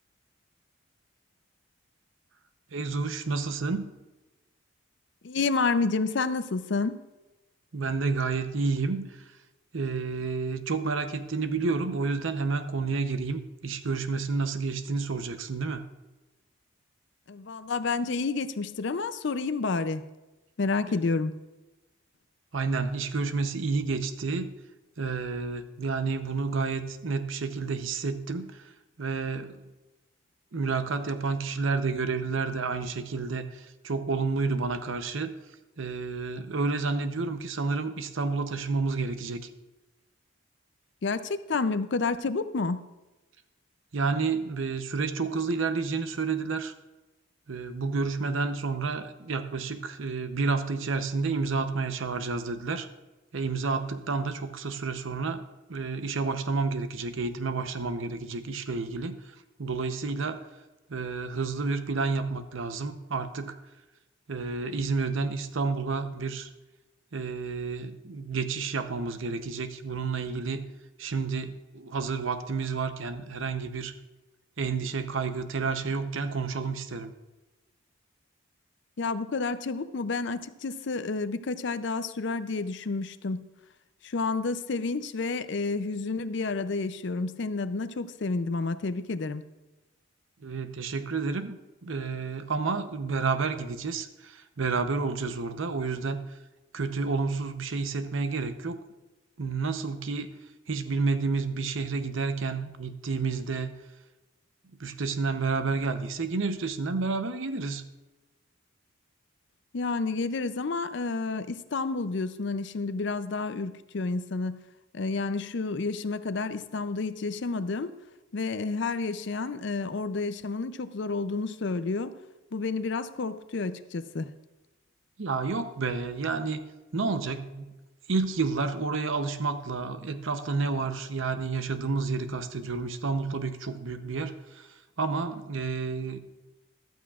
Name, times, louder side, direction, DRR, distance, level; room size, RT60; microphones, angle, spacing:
voice 1, 2.7-3.9 7.7-9.2 9.7-15.8 22.5-24.5 25.0-28.7 29.0-29.6 30.5-35.3 35.8-39.5 43.9-46.7 47.5-52.9 53.3-55.4 55.7-60.4 60.9-63.5 64.3-66.5 67.1-70.6 71.0-73.9 74.6-77.1 90.4-96.2 96.7-98.8 99.4-100.3 100.7-103.7 104.8-107.8 125.2-126.6 126.9-127.7 128.1-134.7 135.0-136.2, right 4 dB, 70° right, 9 dB, 0.7 m, -30 dB
voice 2, 5.2-7.0 17.3-20.0 20.6-21.3 41.0-42.8 79.0-83.5 84.0-89.5 109.7-114.6 114.9-117.9 118.3-122.2 122.5-124.3, left 3 dB, 55° left, 13 dB, 0.5 m, -30 dB
14.5 x 12.0 x 2.4 m, 1.1 s
head